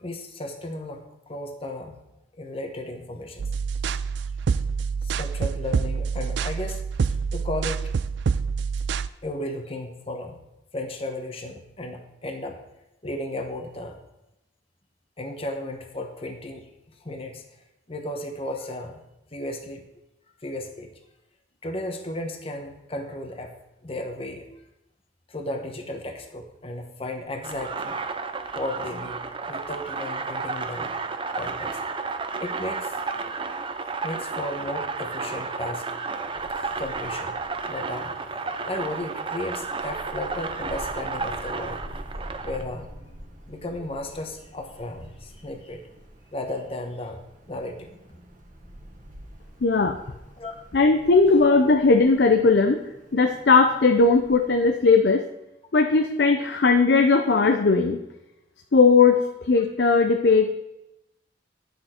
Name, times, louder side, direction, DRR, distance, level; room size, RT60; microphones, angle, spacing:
voice 1, 0.0-2.0 2.4-3.5 5.0-6.8 7.3-7.9 9.2-10.4 10.7-12.6 13.0-14.0 15.2-16.7 17.0-17.4 17.9-19.0 19.3-19.8 20.4-20.9 21.6-23.5 23.8-24.4 25.3-28.0 28.5-29.2 29.5-31.0 31.3-31.8 32.4-33.0 33.5-33.7 34.0-35.8 36.5-37.4 37.7-38.2 38.6-41.9 42.4-42.9 43.5-45.8 46.3-47.2 47.5-47.9 50.4-50.5, left 1 dB, 35° left, 3 dB, 1.1 m, -34 dB
sound 1, 3.4-9.1, right 5 dB, 80° right, 0.4 m, -27 dB
sound 2, 27.4-42.6, right 4 dB, 30° right, 0.5 m, -32 dB
Wind, 36.1-54.7, equal, 50° right, 1.4 m, -46 dB
voice 2, 49.6-50.0 50.7-52.8 53.1-55.3 55.7-58.0 58.7-60.5, left 4 dB, 65° left, 5 dB, 0.6 m, -18 dB
10.0 x 6.5 x 4.4 m, 0.90 s
head